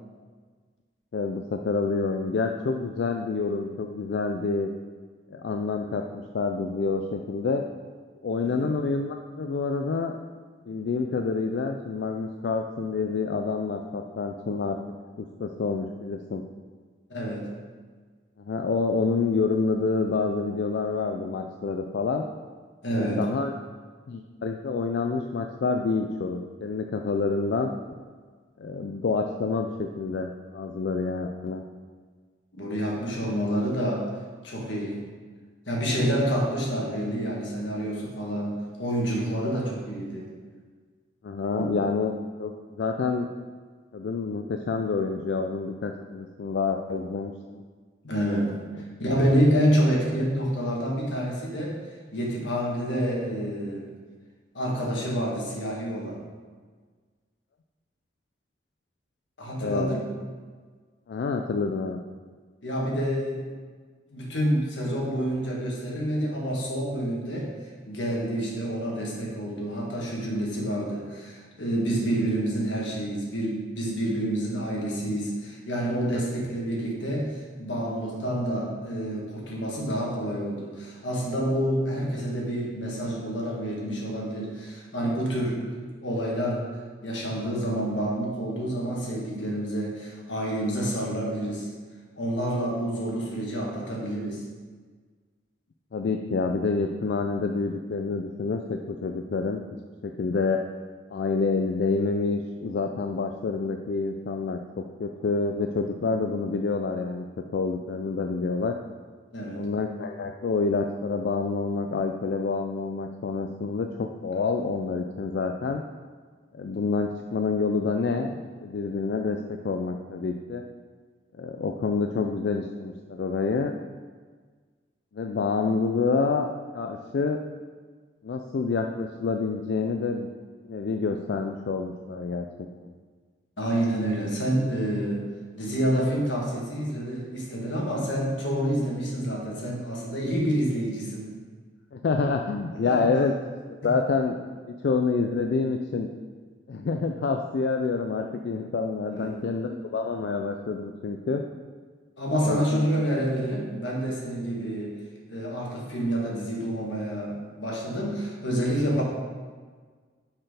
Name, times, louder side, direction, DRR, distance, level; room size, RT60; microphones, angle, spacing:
voice 1, 1.1-4.7 5.3-7.6 8.2-10.2 10.7-14.8 15.2-16.4 18.4-22.2 22.9-23.5 24.1-27.7 28.6-31.6 41.2-42.1 42.4-43.3 43.9-47.6 59.6-59.9 61.1-62.0 76.1-76.2 95.9-99.6 100.0-100.6 101.1-107.3 107.5-108.7 109.5-115.8 116.5-118.3 118.6-119.4 119.6-120.6 121.4-123.7 125.1-127.4 128.2-130.3 130.6-132.5 132.8-132.9 141.9-143.3 143.7-144.4 144.7-146.1 146.7-151.4 152.4-152.8, left 4 dB, 70° left, 3 dB, 0.3 m, -28 dB
voice 2, 17.1-17.5 22.8-23.2 32.5-34.1 34.4-35.0 35.6-40.3 41.5-41.6 48.0-51.8 52.1-53.9 54.5-56.2 59.4-60.0 62.6-63.5 64.1-67.5 67.9-86.6 87.0-91.7 92.2-94.5 109.3-109.7 133.6-141.3 142.8-143.1 143.8-143.9 149.2-149.4 152.2-155.0 155.3-159.0, equal, 90° left, -2 dB, 1.5 m, -28 dB
5.9 x 4.4 x 5.0 m, 1.5 s
head